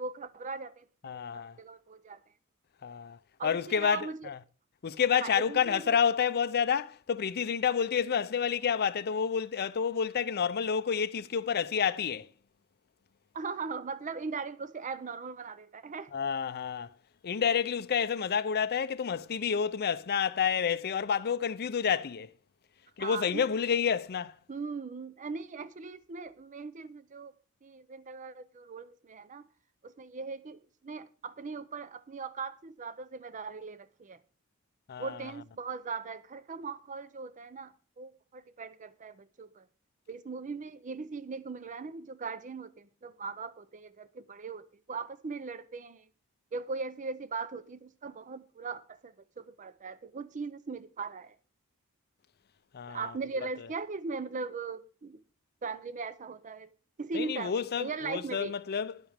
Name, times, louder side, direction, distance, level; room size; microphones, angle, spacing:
voice 1, 0.0-0.9 1.1-2.2 3.4-4.3 5.2-6.0 13.3-16.1 23.0-23.4 24.5-27.3 27.6-29.4 29.8-34.2 35.0-39.7 40.1-46.1 46.5-51.4 52.9-55.2 55.6-56.7 57.0-58.5, right 4 dB, 35° right, 0.5 m, -39 dB
voice 2, 1.0-1.6 2.8-4.4 4.8-12.3 16.1-16.9 17.2-22.3 23.0-24.4 34.9-35.2 52.7-53.1 57.1-58.9, left 7 dB, 45° left, 0.5 m, -29 dB
12.0 x 10.5 x 3.5 m
head